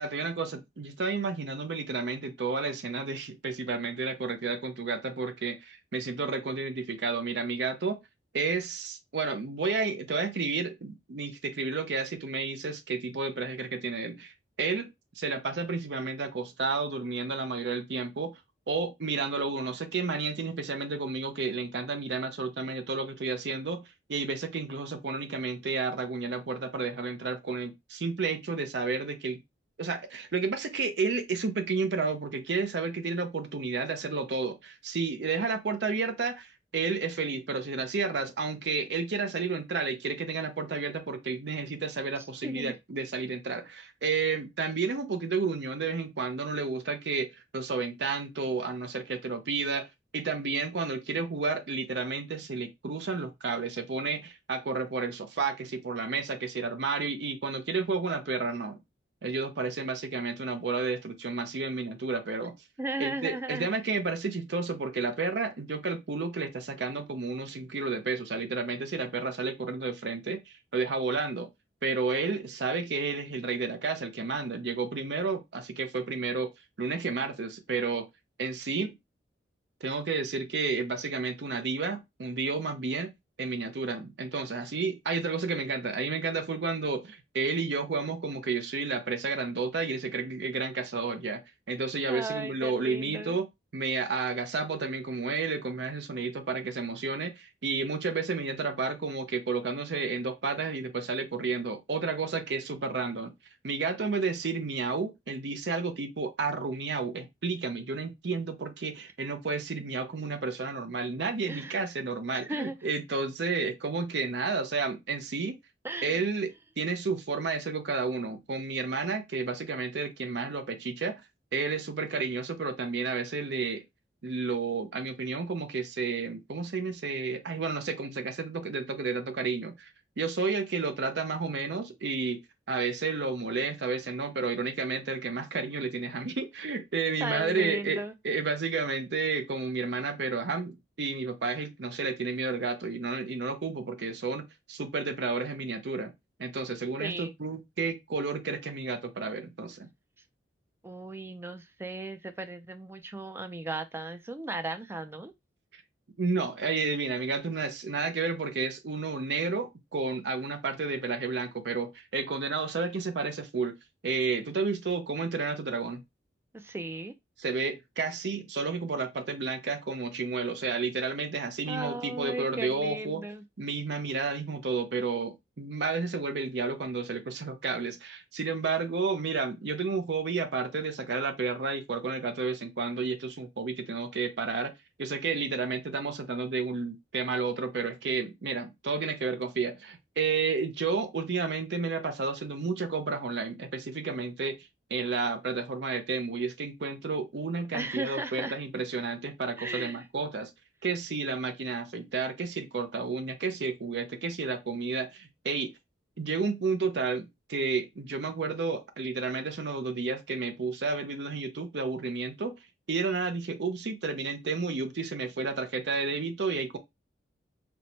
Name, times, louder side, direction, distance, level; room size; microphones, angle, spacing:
voice 1, 0.0-8.0 8.3-18.4 18.7-29.4 29.8-47.3 47.5-49.9 50.1-58.8 59.2-62.6 63.0-70.4 70.7-71.5 71.8-76.5 76.8-78.1 78.4-78.9 79.8-83.1 83.4-91.4 91.7-93.5 93.7-103.3 103.6-115.5 116.0-121.2 121.5-123.8 124.2-129.9 130.2-132.4 132.7-146.1 146.4-149.9 156.2-163.7 164.0-166.0 167.4-173.2 173.6-184.7 185.0-194.6 194.9-200.5 200.8-205.7 206.2-212.6 212.9-216.8, right 4 dB, 70° right, 0.6 m, -31 dB
voice 2, 42.2-42.7 62.8-63.7 92.1-93.4 111.5-111.9 112.3-112.8 115.8-116.3 137.2-138.1 147.0-147.3 150.8-155.3 166.5-167.1 171.7-173.4 197.7-198.6 199.6-200.0, right 2 dB, 15° right, 0.3 m, -36 dB
4.3 x 2.1 x 2.7 m
head